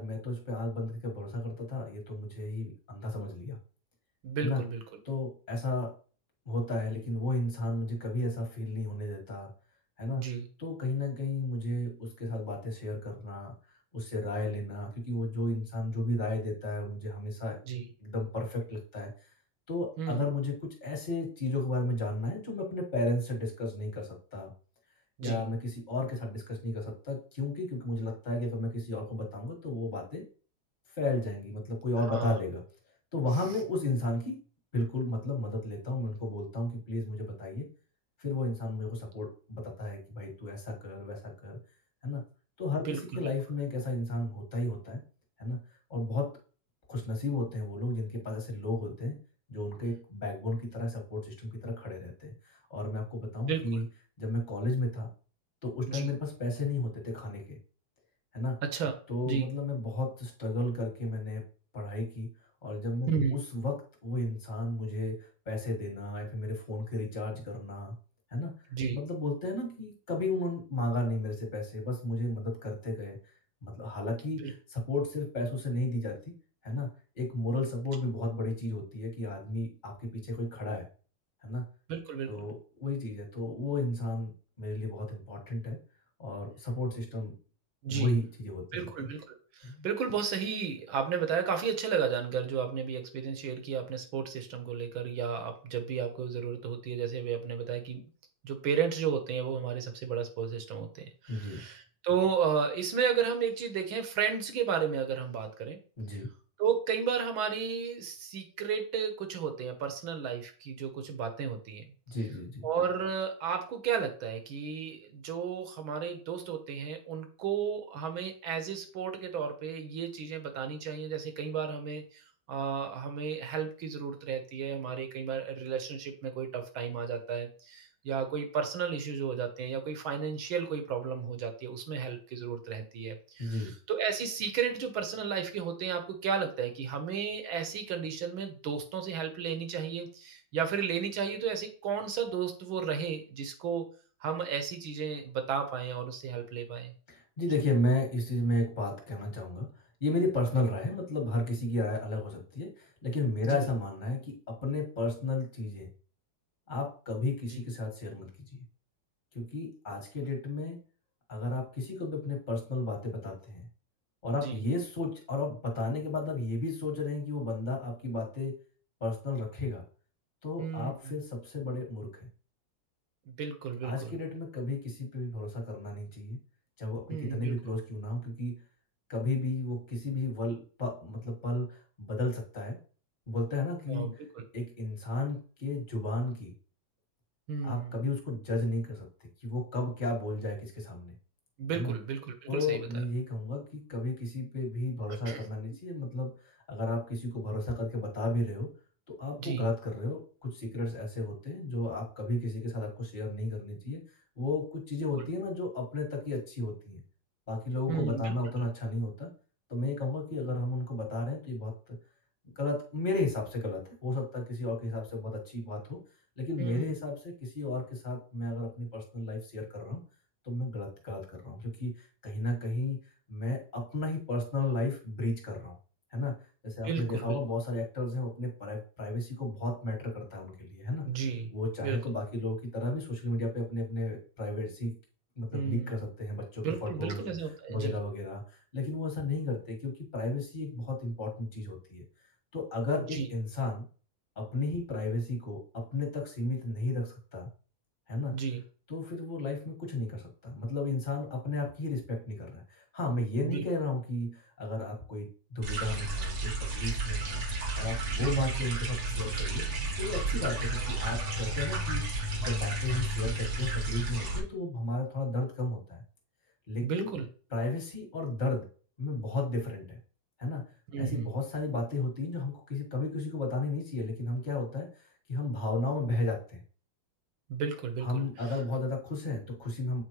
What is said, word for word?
मैं तो इस पे आँख बंद करके भरोसा करता था, ये तो मुझे ही अंधा समझ लिया, है ना? बिल्कुल, बिल्कुल। तो ऐसा होता है, लेकिन वो इंसान मुझे कभी ऐसा फ़ील नहीं होने देता, है ना? जी। तो कहीं न कहीं मुझे उसके साथ बातें शेयर करना, उससे राय लेना, क्योंकि वो जो इंसान जो भी राय देता है, मुझे हमेशा जी। एकदम परफ़ेक्ट लगता है। तो हुँ, अगर मुझे कुछ ऐसे चीज़ों के बारे में जानना है, जो मैं अपने पेरेंट्स से डिस्कस नहीं कर सकता, जी। या मैं किसी और के साथ डिस्कस नहीं कर सकता, क्योंकि क्योंकि मुझे लगता है कि अगर मैं किसी और को बताऊँगा तो वो बातें फैल जाएँगी, मतलब कोई और बता हाँ, देगा। तो वहाँ मैं उस इंसान की बिल्कुल मतलब मदद लेता हूँ, मैं उनको बोलता हूँ कि प्लीज़ मुझे बताइए। फिर वो इंसान मेरे को सपोर्ट बताता है कि भाई तू ऐसा कर, वैसा कर, है ना? तो हर किसी बिल्कुल, के लाइफ़ बिल्कुल। में एक ऐसा इंसान होता ही होता है, है ना? और बहुत खुशनसीब होते हैं वो लोग जिनके पास ऐसे लोग होते हैं, जो उनके एक बैकबोन की तरह, सपोर्ट सिस्टम की तरह खड़े रहते हैं। और मैं आपको बताऊँ बिल्कुल। कि जब मैं कॉलेज में था, तो उस टाइम जी। मेरे पास पैसे नहीं होते थे खाने के, है ना? अच्छा। तो जी। मतलब मैं बहुत स्ट्रगल करके मैंने पढ़ाई की, और जब मैं हुँ, उस वक़्त वो इंसान मुझे पैसे देना या फिर मेरे फ़ोन के रिचार्ज करना, है ना? जी। मतलब बोलते हैं ना कि कभी उन्होंने माँगा नहीं मेरे से पैसे, बस मुझे मदद करते गए। मतलब हालाँकि बिल सपोर्ट सिर्फ़ पैसों से नहीं दी जाती, है ना? एक मोरल सपोर्ट भी बहुत बड़ी चीज़ होती है कि आदमी आपके पीछे कोई खड़ा है, है ना? बिल्कुल, बिल्कुल। तो वही चीज़ है, तो वो इंसान मेरे लिए बहुत इम्पोर्टेंट है, और सपोर्ट सिस्टम जी। वही चीज़ें होती हैं। बिल्कुल, बिल्कुल। बिल्कुल, बहुत सही आपने बताया, काफ़ी अच्छा लगा जानकर जो आपने भी एक्सपीरियंस शेयर किया अपने सपोर्ट सिस्टम को लेकर या आप जब भी आपको ज़रूरत होती है, जैसे अभी आपने बताया कि जो पेरेंट्स जो होते हैं, वो हमारे सबसे बड़ा सपोर्ट सिस्टम होते हैं। जी, तो अ, इसमें अगर हम एक चीज़ देखें फ्रेंड्स के बारे में अगर हम बात करें, जी, तो कई बार हमारी सीक्रेट कुछ होते हैं, पर्सनल लाइफ़ की जो कुछ बातें होती हैं। जी, जी, जी। और आपको क्या लगता है कि जो हमारे दोस्त होते हैं, उनको हमें एज़ ए सपोर्ट के तौर पे ये चीज़ें बतानी चाहिए? जैसे कई बार हमें अ, हमें हेल्प की ज़रूरत रहती है, हमारे कई बार रिलेशनशिप में कोई टफ़ टाइम आ जाता है या कोई पर्सनल इश्यूज़ हो जाते हैं या कोई फाइनेंशियल कोई प्रॉब्लम हो जाती है, उसमें हेल्प की ज़रूरत रहती है। जी। तो ऐसी सीक्रेट जो पर्सनल लाइफ़ के होते हैं, आपको क्या लगता है कि हमें ऐसी कंडीशन में दोस्तों से हेल्प लेनी चाहिए या फिर लेनी चाहिए तो ऐसे कौन-सा दोस्त वो रहे जिसको हम ऐसी चीज़ें बता पाएँ और उससे हेल्प ले पाएँ? जी, जी। देखिए, मैं इस चीज़ में एक बात कहना चाहूँगा। ये मेरी पर्सनल राय है, मतलब हर किसी की राय अलग हो सकती है। लेकिन मेरा जी, ऐसा मानना है कि अपने पर्सनल चीज़ें आप कभी किसी जी। के साथ शेयर मत कीजिए। क्योंकि आज के डेट में अगर आप किसी को भी अपने पर्सनल बातें बताते हैं, और आप जी। ये सोच और आप बताने के बाद आप ये भी सोच रहे हैं कि वो बंदा आपकी बातें पर्सनल रखेगा, तो आप हुँ, फिर सबसे बड़े मूर्ख हैं। बिल्कुल, आज की बिल्कुल। डेट में कभी किसी पे भी भरोसा करना नहीं चाहिए, चाहे वो अपने हुँ, कितने भी बिल्कुल। क्लोज़ क्यों ना हो, क्योंकि कभी भी वो किसी भी वल प मतलब पल बदल सकता है। बोलते हैं ना हाँ, कि बिल्कुल। एक इंसान के ज़ुबान की आप हुँ, कभी उसको जज नहीं कर सकते कि वो कब क्या बोल जाए किसके सामने, है ना? बिल्कुल, बिल्कुल, बिल्कुल सही तो मैं बताया। यही कहूँगा कि कभी किसी पे भी भरोसा करना नहीं चाहिए, मतलब अगर आप किसी को भरोसा करके बता भी रहे हो, तो आप वो जी, गलत कर रहे हो। कुछ सीक्रेट्स ऐसे होते हैं जो आप कभी किसी के साथ आपको शेयर नहीं करनी चाहिए। वो कुछ चीज़ें बिल्कुल। होती हैं ना जो अपने तक ही अच्छी होती हैं, बाकी लोगों को हुँ, बताना बिल्कुल, उतना बिल्कुल। अच्छा नहीं होता। तो मैं ये कहूँगा कि अगर हम उनको बता रहे हैं तो ये बहुत गलत, मेरे हिसाब से गलत है। हो सकता है किसी और के हिसाब से बहुत अच्छी बात हो, लेकिन मेरे हुँ, हिसाब से किसी और के साथ मैं अगर अपनी पर्सनल लाइफ़ शेयर कर रहा हूँ, तो मैं गलत गलत कर रहा हूँ, क्योंकि कहीं न कहीं मैं अपना ही पर्सनल लाइफ़ ब्रीच कर रहा हूँ, है ना? जैसे आपने बिल्कुल, देखा होगा बिल्कुल। बहुत सारे एक्टर्स हैं, वो अपने प्राइ प्राइवेसी को बहुत मैटर करता है उनके लिए, है ना? जी, वो चाहे तो बिल्कुल। बाकी लोगों की तरह भी सोशल मीडिया पे अपने-अपने प्राइवेसी मतलब लीक कर हुँ, सकते हैं, बच्चों की बिल्कुल, फ़ोटोज़ बिल्कुल ऐसा होता है। जी, वगैरह-वगैरह, लेकिन वो ऐसा नहीं करते क्योंकि प्राइवेसी एक बहुत इम्पोर्टेंट चीज़ होती है। तो अगर एक जी, इंसान अपनी ही प्राइवेसी को अपने तक सीमित नहीं रख सकता, है ना? जी, तो फिर वो लाइफ़ में कुछ नहीं कर सकता। मतलब इंसान अपने आप की ही रिस्पेक्ट नहीं कर रहा है। हाँ, मैं ये नहीं बिल कह रहा हूँ कि अगर आप कोई दुविधा में हैं, कोई तकलीफ़ में हैं और आप वो बातें उनके साथ शेयर करिए, तो ये अच्छी बात है, क्योंकि आप कहते हैं ना कि जब बातें हम शेयर करते हैं, तकलीफ़ में होते हैं, तो हमारा थोड़ा दर्द कम होता है। लेकिन बिल्कुल। प्राइवेसी और दर्द में बहुत डिफरेंट है, है ना? हुँ, ऐसी हुँ। बहुत सारी बातें होती हैं जो हमको किसी कभी किसी को बतानी नहीं चाहिए, लेकिन हम क्या होता है कि हम भावनाओं में बह जाते हैं। बिल्कुल, बिल्कुल। हम अगर बहुत ज़्यादा खुश हैं, तो खुशी में हम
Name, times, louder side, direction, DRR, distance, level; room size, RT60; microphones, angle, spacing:
voice 1, 0.0-3.6 4.4-4.6 5.0-6.0 6.4-9.5 10.0-10.2 10.6-13.5 13.9-17.6 18.0-19.1 19.7-24.5 25.2-30.2 31.0-32.6 33.1-34.4 34.7-37.7 38.2-41.6 42.0-42.2 42.6-45.0 45.4-45.6 45.9-46.3 46.9-49.2 49.5-53.8 54.2-55.1 55.6-57.6 58.3-58.6 59.1-61.4 61.7-62.3 62.6-67.9 68.3-68.5 68.9-73.2 73.6-76.3 76.6-76.9 77.1-80.9 81.4-81.7 82.3-84.3 84.6-85.8 86.2-87.4 87.9-89.1 89.6-89.9 101.3-101.6 106.0-106.3 112.1-112.7 133.4-133.7 147.1-149.7 150.0-155.9 156.7-158.3 159.3-160.8 161.3-163.7 164.2-168.5 169.0-169.8 170.4-172.3 173.8-176.4 176.8-178.6 179.1-182.8 183.3-184.1 184.5-186.5 187.6-189.1 189.4-191.1 191.7-191.9 192.5-196.3 196.7-198.7 199.1-204.0 204.4-207.0 207.5-209.3 209.7-211.7 212.4-216.0 216.4-220.0 220.4-223.0 223.3-225.7 226.1-226.3 226.6-231.0 231.5-235.0 235.4-237.3 237.7-238.4 238.7-242.0 242.5-243.9 244.4-247.5 248.1-248.3 248.9-257.4 257.7-259.7 259.9-262.1 262.4-266.0 266.7-267.1 267.5-268.7 269.0-270.0 270.4-270.6 271.0-274.9 275.3-276.6 278.0-280.0, left 2 dB, 25° left, 0 dB, 1.5 m, -33 dB
voice 2, 4.2-4.8 10.2-10.5 17.7-17.9 20.0-20.3 25.2-25.4 32.1-32.4 42.7-43.3 53.5-53.8 55.9-56.1 58.6-58.9 59.3-59.5 63.1-63.4 68.7-69.0 74.4-74.5 81.9-82.4 87.8-88.2 88.7-98.0 98.4-105.8 106.6-111.8 112.6-143.9 144.2-146.9 153.4-153.7 157.5-157.6 164.4-164.6 170.6-171.2 173.3-174.1 177.1-177.6 183.9-184.4 187.5-188.0 191.6-193.0 195.1-195.4 199.4-199.7 205.2-205.3 207.9-208.3 216.6-217.0 226.8-227.4 231.0-231.5 231.8-232.0 235.5-235.9 236.6-237.9 243.1-243.3 248.3-248.6 253.4-253.6 258.2-258.6 266.8-267.2 270.9-271.3 277.5-278.3, right 7 dB, 85° right, 6 dB, 1.8 m, -33 dB
sound 1, 255.6-264.4, right 2 dB, 45° right, 1.0 m, -32 dB
7.7 x 4.3 x 3.0 m, 0.39 s
omnidirectional pair, 2.2 m